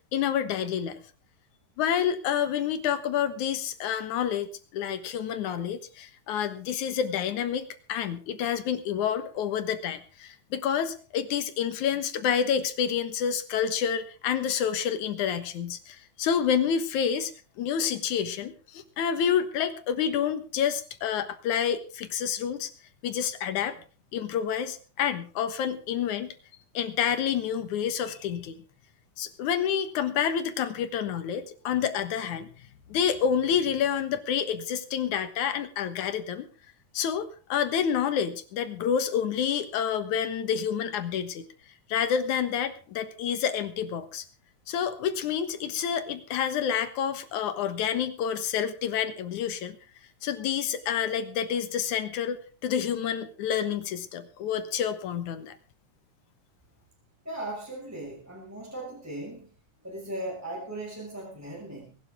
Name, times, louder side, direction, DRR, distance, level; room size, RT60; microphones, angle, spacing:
voice 1, 0.1-1.0 1.8-17.3 17.6-22.7 23.0-23.8 24.1-26.3 26.7-28.6 29.2-32.5 32.9-36.5 36.9-41.4 41.9-44.2 44.7-49.8 50.2-55.6, left 8 dB, 80° left, 11 dB, 2.8 m, -28 dB
voice 2, 57.2-59.5 59.8-62.0, right 1 dB, 5° right, -3 dB, 5.5 m, -38 dB
22.0 x 12.0 x 3.6 m, 0.36 s
omnidirectional pair, 3.4 m